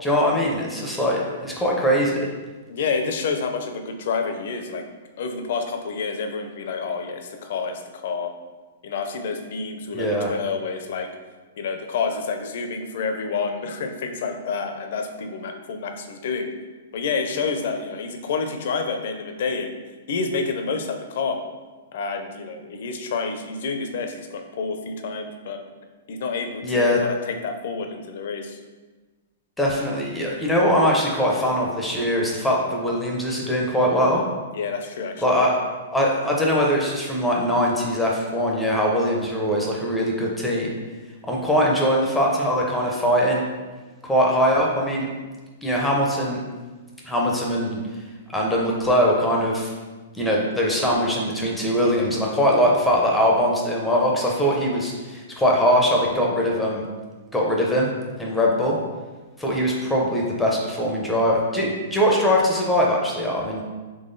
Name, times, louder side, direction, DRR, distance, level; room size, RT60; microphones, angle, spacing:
voice 1, 0.0-2.3 9.9-10.3 26.6-27.0 29.6-34.2 35.2-35.6 35.9-40.7 41.3-43.4 44.0-45.1 45.6-46.4 47.0-47.8 48.3-49.7 50.1-56.8 57.3-57.9 58.2-58.7 59.4-63.6, equal, 5° left, -2 dB, 0.6 m, -21 dB
voice 2, 2.7-4.8 5.2-8.3 8.8-11.1 11.6-16.5 16.9-19.7 20.1-21.4 21.9-25.6 26.1-28.6 34.5-35.1 58.3-58.4, left 4 dB, 55° left, 5 dB, 0.6 m, -28 dB
3.9 x 3.4 x 3.8 m, 1.3 s
hypercardioid pair, 165°, 0 cm